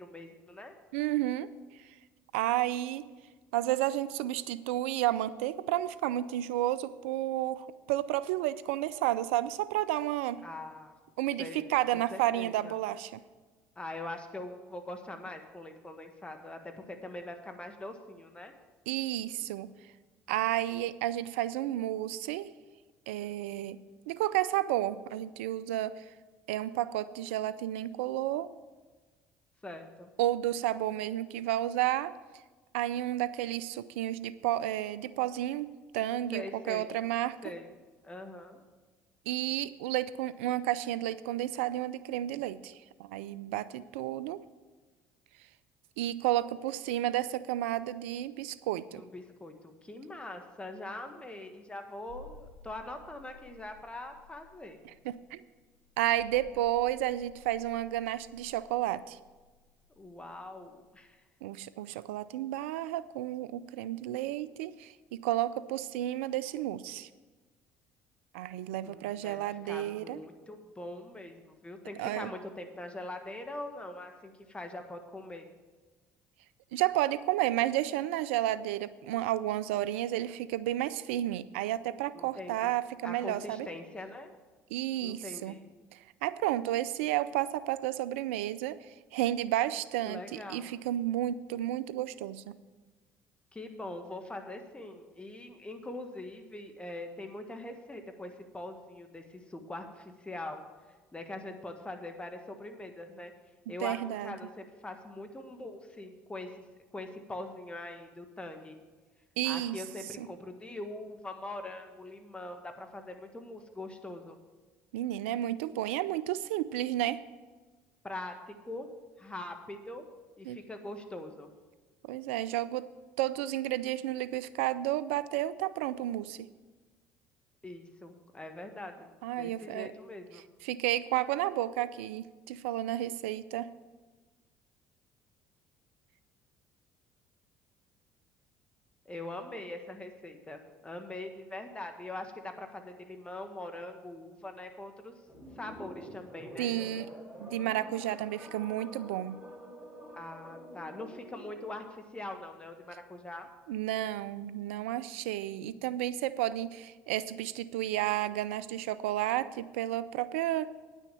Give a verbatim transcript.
no mesmo, né? Uhum. Aí, às vezes a gente substitui a manteiga para não ficar muito enjooso por, pelo próprio leite condensado, sabe? Só para dar uma Ah, sei, umidificada com na farinha da certeza. bolacha. Ah, eu acho que eu vou gostar mais com leite condensado, até porque também vai ficar mais docinho, né? Isso. Aí a gente faz um mousse, é, de qualquer sabor. A gente usa é, um pacote de gelatina incolor Certo. ou do sabor mesmo que vai usar. Aí um daqueles suquinhos de, pó, é, de pozinho, Tang ou Sei, qualquer outra sei, marca. sei. Aham. E o leite com uma caixinha de leite condensado e uma de creme de leite. Aí bate tudo e coloca por cima dessa camada de biscoito. Do biscoito. Que massa, já amei. Já vou, tô anotando aqui já para fazer. Aí depois a gente faz uma ganache de chocolate. Uau! O, cho- o chocolate em barra com o creme de leite e coloca por cima desse mousse. Aí leva pra Hum, deve ficar geladeira. muito bom mesmo, viu? Tem que ficar muito Ai, tempo na geladeira ou não? Assim que faz, já pode comer. já pode comer, mas deixando na geladeira uma- algumas horinhas ele fica bem mais firme. Aí até pra cortar Entendi. fica A melhor, sabe? consistência, né? Isso. Entendi. Aí pronto, esse é o passo a passo da sobremesa. Rende bastante e Legal. fica muito, muito gostoso. Que bom, vou fazer sim. E, inclusive, eh, tem muita receita com esse pozinho desse suco artificial, né? Que a gente pode fazer várias sobremesas, né? Eu aqui em Verdade. casa sempre faço muito mousse com esse, com esse pozinho aí do Tang. Aqui eu sempre Isso. compro de uva, morango, limão, dá para fazer muito mousse gostoso. Menina, é muito bom e é muito simples, né? Prático, rápido e fica gostoso. Pois é, jogo todos os ingredientes no liquidificador, bateu, tá pronto o mousse. Isso, é verdade. Ai, eu Desse jeito é, mesmo. fiquei com água na boca aqui, te falando a receita. Eu amei essa receita. Amei de verdade. E eu acho que dá para fazer de limão, morango, uva, né? Com outros sabores também, né? Sim, de maracujá também fica muito bom. Ah, tá. Não fica muito artificial, não, né? O de maracujá. Não, não achei. E também você pode é, substituir a ganache de chocolate pela própria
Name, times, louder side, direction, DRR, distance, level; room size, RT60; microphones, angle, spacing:
voice 1, 0.0-0.8 10.4-11.0 11.4-12.7 13.7-18.5 29.6-30.1 36.3-36.9 37.4-37.7 38.0-38.6 48.9-49.5 49.8-54.8 60.0-61.2 68.8-75.5 82.1-82.7 83.0-84.3 85.0-85.7 90.0-90.7 93.5-100.6 101.1-103.3 103.7-106.6 106.9-108.8 109.4-114.4 118.0-118.9 119.2-120.1 120.4-121.5 127.6-129.1 129.4-130.5 139.0-145.2 145.6-146.7 150.1-153.5, left 2 dB, 15° left, 5 dB, 1.5 m, -43 dB
voice 2, 0.9-1.5 2.3-3.0 3.5-10.4 11.2-13.2 18.9-19.7 20.3-22.5 23.1-23.8 24.1-26.0 26.5-28.5 30.2-32.1 32.7-37.4 39.3-44.4 46.0-49.0 55.0-55.4 56.0-59.2 61.4-67.1 68.3-70.2 72.0-72.3 76.7-83.7 84.7-85.5 85.9-92.5 103.8-104.4 109.4-109.8 110.2-110.3 114.9-117.2 120.5-120.6 122.0-122.9 123.2-126.5 129.2-129.9 130.3-133.7 146.6-147.1 147.4-149.4 153.7-160.7, right 14 dB, 85° right, 16 dB, 0.4 m, -32 dB
sound 1, 52.1-60.5 60.7-60.9, left 2 dB, 90° left, 1.9 m, -55 dB
sound 2, 145.3-151.7, equal, 15° right, 4.2 m, -48 dB
9.4 x 6.4 x 7.5 m, 1.3 s
supercardioid pair, 70°, 7 cm